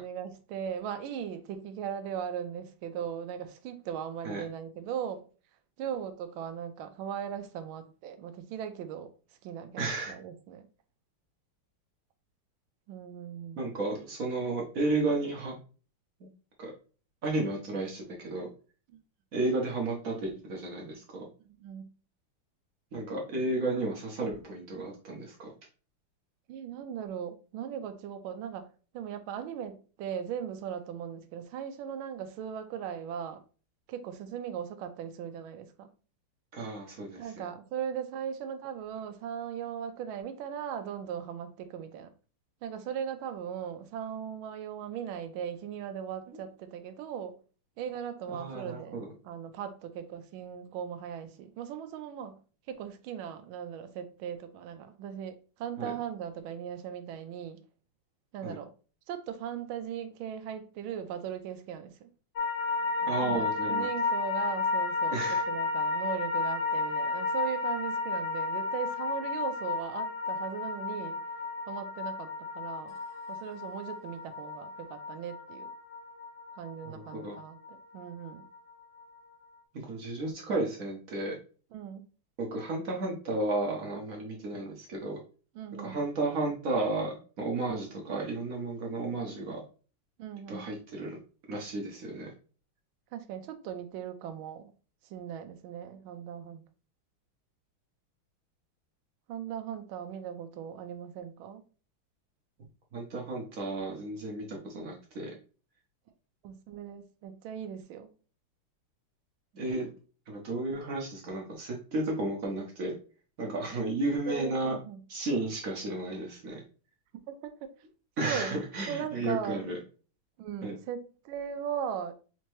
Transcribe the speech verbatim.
あれがして、まあいい敵キャラではあるんですけど、なんか好きとはあんまり言ええないけど、ジョーゴとかはなんか可愛らしさもあって、まあ敵だけど好きなキャラクターですね。うーん。なんか、その映画には、なんか、アニメはトライしてたけど、映画でハマったって言ってたじゃないですか。うん。なんか、映画には刺さるポイントがあったんですか？え、なんだろう。何が違うか。なんか、でもやっぱアニメって全部そうだと思うんですけど、最初のなんか数話くらいは結構進みが遅かったりするじゃないですか。ああ、そうですよ。なんか、それで最初の多分さん、よんわくらい見たらどんどんハマっていくみたいな。なんかそれが多分さんわ、よんわ見ないでいち、にわで終わっちゃってたけど、映画だとまあフああ、なルで、るほど。あの、パッと結構進行も早いし、まあそもそもまあ結構好きな、なんだろう、設定とか、なんか私、ハンターはい、ハンターとかイニアシャみたいに、なんはい。だろう、ちょっとファンタジー系入ってるバトル系好きなんですよ。ああ、わか主人ります。公が、そうそう、ちょっとなんか能力があってみたいな、なんかそういう感じ好きなんで、絶対サマる要素はあったはずなのに、ハマってなかったから、まあ、それをそうもうちょっと見た方が良かったねっていう感じな感じかなるほど。なって。うんうん。この呪術廻戦って、うん。僕、ハンターハンターはあのあんまり見てないんですけど、なんか、ハうんうん。ンターハンターのオマージュとか、いろんな漫画のオマージュがいっぱいうんうん。入ってるらしいですよね。確かにちょっと似てるかもしんないですね。ハンターハンター。ハンターハンター見たことありませんか？ハンターハンターは全然見たことなくて、おすすめです。めっちゃいいですよ。えー、なんかどういう話ですか？なんか設定とかもわかんなくて、なんかあの有名えなー、シーンしか知らないですね。そうです。で、なんよくあか、る。うん、はい。設定は、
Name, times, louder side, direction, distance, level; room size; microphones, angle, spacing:
voice 1, 0.0-5.2 5.8-9.1 9.4-10.7 12.9-13.7 21.4-21.9 26.5-33.4 33.9-35.9 37.2-42.1 42.6-47.3 47.8-49.0 49.2-52.4 52.7-57.6 58.3-58.7 59.1-62.1 63.2-71.2 71.7-72.9 73.3-75.7 76.6-78.4 81.7-82.1 85.5-86.0 90.2-90.7 93.1-94.7 95.0-96.7 99.3-101.6 106.4-108.1 114.3-115.0 117.3-117.7 118.2-119.6 120.4-122.1, right 8 dB, 75° right, 1.4 m, -38 dB
voice 2, 9.8-10.2 13.6-15.6 16.2-16.3 16.6-16.7 17.2-18.5 19.3-21.3 22.9-25.5 36.5-37.5 46.3-46.4 48.3-49.1 55.8-55.9 58.4-58.6 63.1-63.9 65.1-65.5 77.1-77.4 79.7-81.4 82.4-85.2 85.8-89.6 90.5-91.2 91.5-92.3 102.9-105.3 109.5-109.9 110.3-112.9 113.4-114.8 115.1-116.6 118.2-119.8 120.6-120.7, right 2 dB, 50° right, 1.1 m, -33 dB
sound 1, 62.4-78.7 79.0-79.1, left 3 dB, 70° left, 0.9 m, -33 dB
4.3 x 2.8 x 3.0 m
omnidirectional pair, 2.4 m